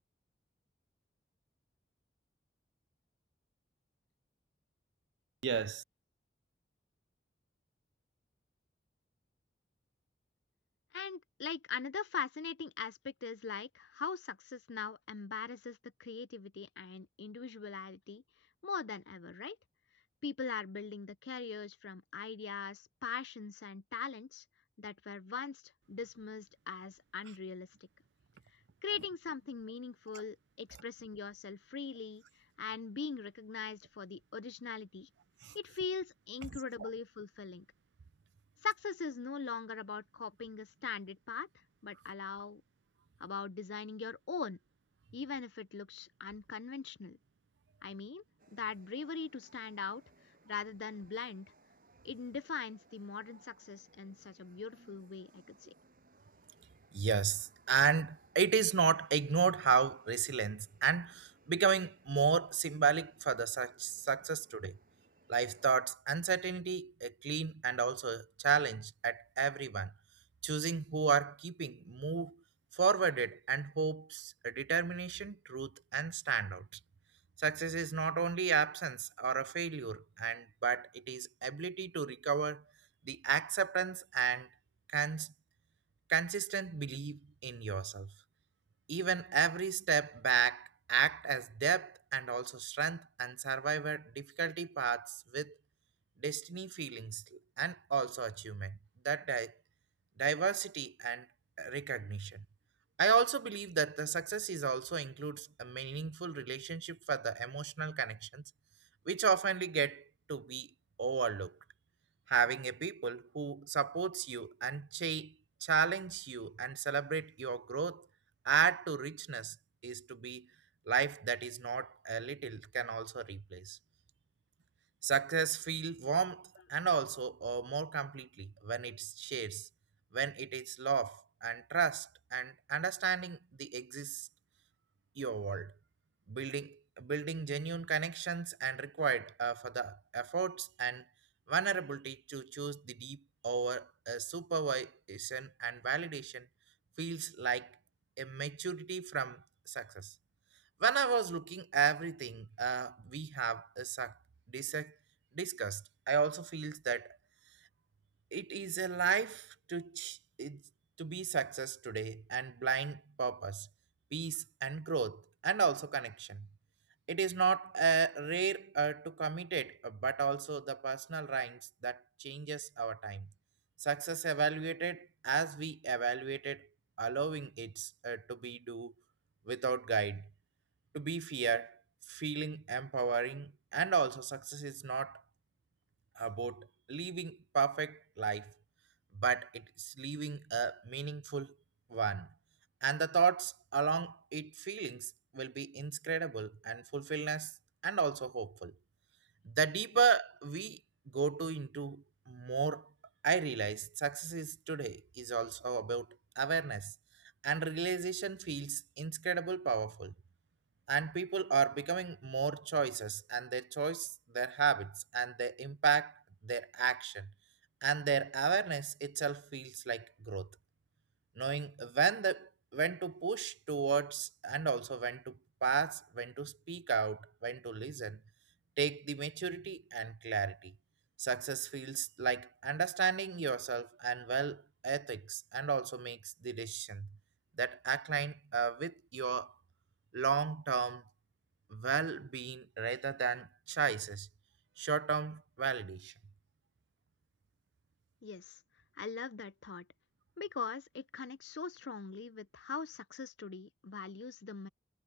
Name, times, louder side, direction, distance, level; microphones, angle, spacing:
voice 1, 5.4-5.8 35.4-35.6 36.8-36.9 56.9-64.8 65.3-69.9 70.4-72.4 72.7-76.7 77.4-82.6 83.0-84.5 84.9-85.3 86.1-88.1 88.9-95.5 96.2-98.8 99.0-99.5 100.2-101.3 101.6-102.4 103.0-108.4 109.1-110.7 111.0-111.6 112.3-115.3 115.6-118.1 118.4-119.6 119.8-120.5 120.9-123.8 125.0-129.7 130.1-134.3 135.2-135.7 136.3-141.0 141.5-146.5 147.0-147.8 148.2-150.1 150.8-154.1 154.5-154.9 155.3-157.2 158.3-160.6 161.0-163.7 164.1-166.5 167.1-173.3 173.8-176.7 177.0-178.9 179.5-180.3 180.9-181.8 182.1-185.2 186.2-188.5 189.1-191.5 191.9-192.3 192.8-197.5 197.8-198.7 199.4-200.8 201.1-202.9 203.2-206.1 206.4-206.9 207.4-210.1 210.9-217.3 217.8-220.5 221.4-225.4 225.6-228.2 228.8-230.7 231.2-237.1 237.6-239.5 240.1-241.0 241.7-244.3 244.8-246.1, right 6 dB, 75° right, 0.5 m, -33 dB
voice 2, 10.9-18.2 18.6-19.6 20.2-24.4 24.8-25.6 25.9-27.7 28.8-32.2 32.6-35.1 35.5-37.7 38.6-41.5 41.8-42.6 43.2-44.6 45.1-47.2 47.8-48.2 48.5-50.0 50.5-51.5 52.0-55.7 248.2-248.6 249.0-249.9 250.4-254.7, left 5 dB, 70° left, 0.5 m, -41 dB
sound 1, 48.4-65.7, right 2 dB, 50° right, 7.3 m, -66 dB
head